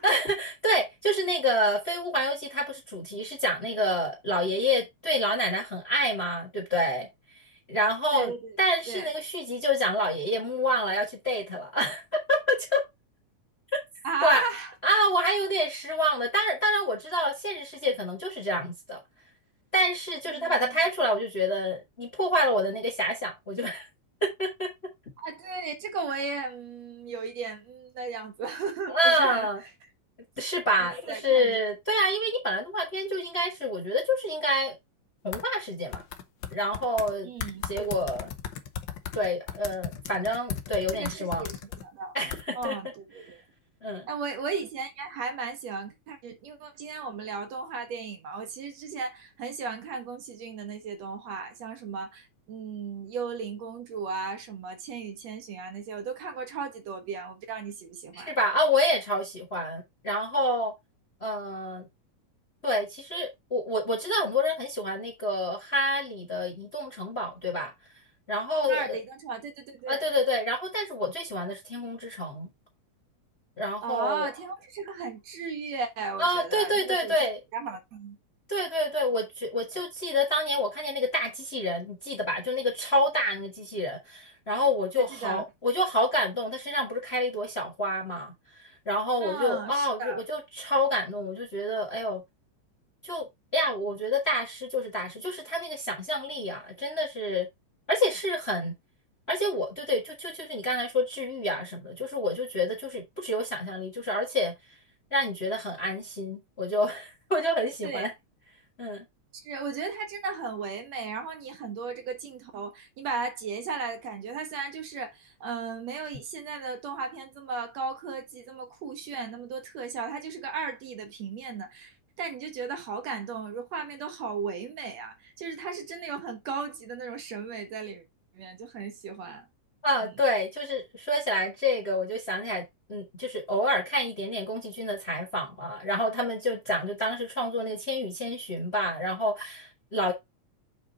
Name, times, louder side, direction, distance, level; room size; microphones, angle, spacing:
voice 1, 0.0-7.1 7.7-8.3 8.6-12.0 12.3-12.8 14.2-14.4 14.8-19.0 19.7-23.9 24.4-24.7 28.9-29.6 30.4-34.7 35.2-36.0 36.5-37.3 37.7-38.3 39.1-41.4 42.1-42.7 43.8-44.0 58.1-60.7 61.2-61.8 62.6-67.7 68.3-69.0 69.9-72.5 73.6-74.3 76.2-77.4 78.5-88.3 88.8-92.2 93.0-93.2 93.5-97.5 97.9-98.7 99.3-104.5 105.1-108.1 108.8-109.0 129.8-132.6 132.9-140.1, equal, 30° left, 1.4 m, -28 dB
voice 2, 8.1-8.6 8.9-9.1 14.0-14.7 20.3-20.8 25.2-29.7 30.8-31.6 37.2-38.0 40.9-42.1 42.5-43.4 44.1-58.3 68.6-70.0 73.8-77.2 77.5-78.2 85.1-85.4 89.2-90.2 107.8-108.1 109.4-128.0 128.3-129.5 130.0-130.1, right 5 dB, 65° right, 2.5 m, -35 dB
sound 1, 35.3-35.4 35.9-37.1 37.4-41.8 42.3-42.6, left 9 dB, 80° left, 1.0 m, -36 dB
7.4 x 5.0 x 3.9 m
omnidirectional pair, 3.3 m